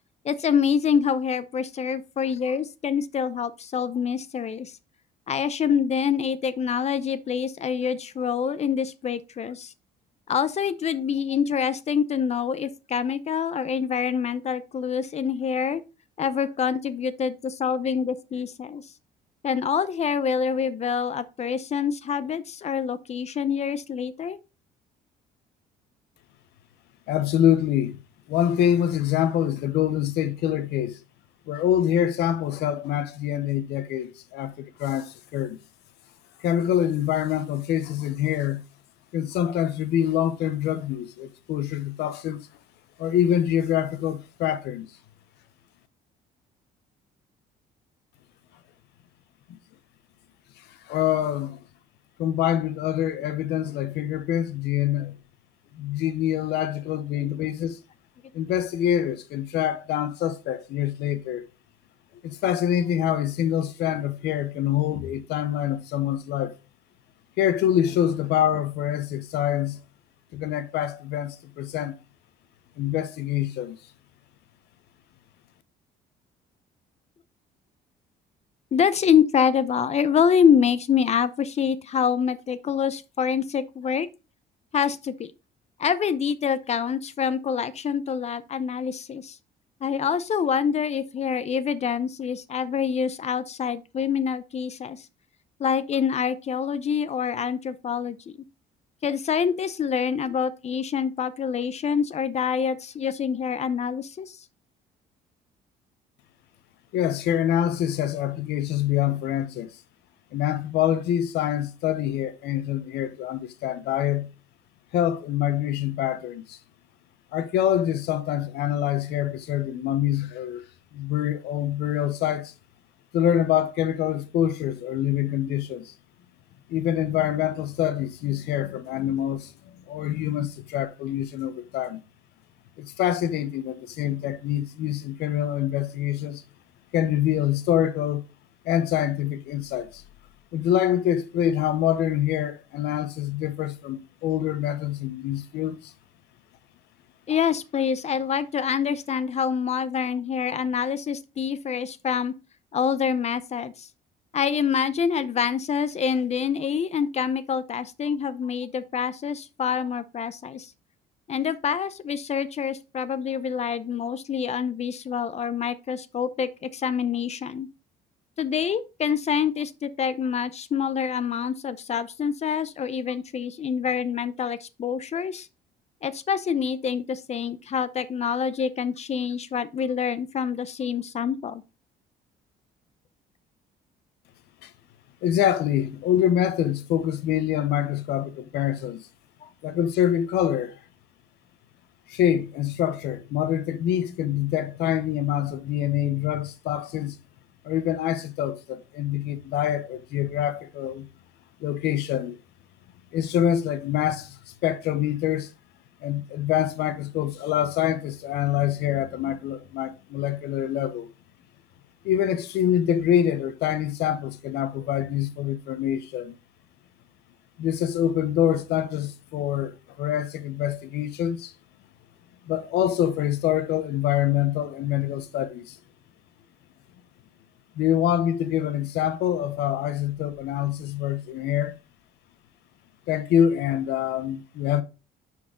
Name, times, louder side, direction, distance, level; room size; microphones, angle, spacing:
voice 1, 0.2-4.7 5.3-9.7 10.3-15.8 16.2-18.8 19.4-24.4 57.2-57.3 78.7-84.1 84.7-85.3 85.8-89.4 89.8-95.1 95.6-98.3 99.0-104.4 147.3-152.3 152.7-153.9 154.3-160.7 161.3-167.7 168.4-175.5 176.0-181.6 189.4-189.5, left 7 dB, 40° left, 0.7 m, -26 dB
voice 2, 27.1-28.0 28.3-31.0 31.5-35.6 36.4-38.6 39.1-42.4 43.0-44.9 49.5-49.6 50.9-51.6 52.2-55.1 55.7-57.8 58.3-61.4 62.2-66.6 67.4-69.8 70.3-71.9 72.8-73.8 106.9-109.7 110.3-114.3 114.9-116.6 117.3-120.6 120.9-122.5 123.1-125.9 126.7-129.5 129.9-132.0 132.8-136.4 136.9-138.2 138.6-140.0 140.5-145.9 184.6-184.7 185.2-189.1 189.6-190.8 192.1-197.2 197.6-201.1 201.6-202.4 203.1-205.5 206.0-211.1 212.0-216.4 217.6-221.5 222.5-225.8 227.8-231.8 233.1-234.8, left 11 dB, 80° left, 1.0 m, -25 dB
9.7 x 4.6 x 3.7 m
cardioid pair, 110°, 17 cm